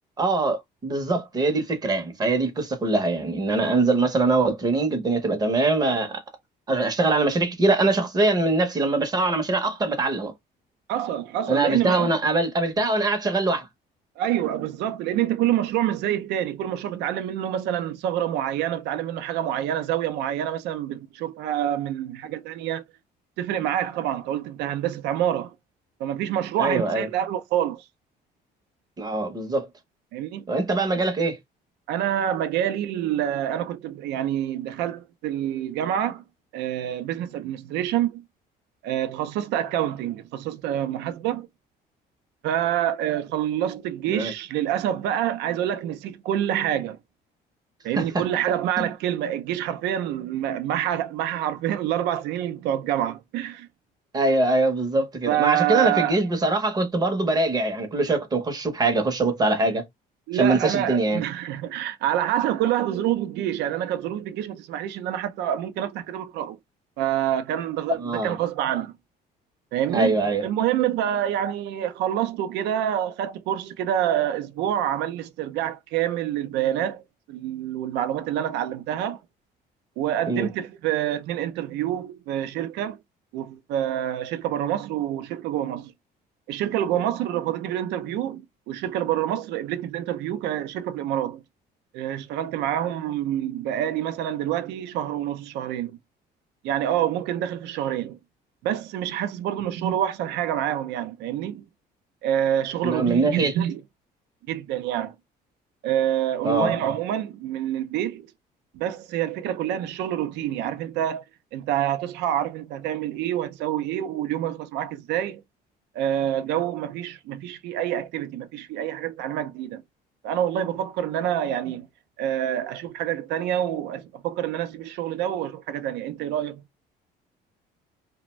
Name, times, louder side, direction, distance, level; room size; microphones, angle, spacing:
voice 1, 0.2-6.2 6.7-10.3 11.5-13.7 26.6-27.1 29.0-29.7 30.5-31.4 44.1-44.3 48.0-48.2 48.8-48.9 54.1-59.8 60.3-61.2 68.0-68.4 69.9-70.5 80.3-80.5 102.8-103.5 106.4-106.7, right 2 dB, 20° right, 0.6 m, -23 dB
voice 2, 10.9-12.1 14.2-22.8 23.4-25.5 26.0-27.8 30.1-30.4 31.9-36.2 36.5-38.2 38.8-41.5 42.4-47.0 47.8-53.7 55.3-56.2 60.3-66.6 67.0-68.9 69.7-77.0 77.3-79.2 80.0-83.0 83.3-85.9 86.5-91.4 91.9-96.0 96.6-98.2 98.6-101.6 102.2-103.8 104.5-105.1 105.8-108.3 108.7-111.2 111.5-115.4 115.9-119.8 120.2-121.9 122.2-126.6, right 11 dB, 80° right, 0.4 m, -27 dB
2.5 x 2.1 x 2.9 m
cardioid pair, 155°, 17 cm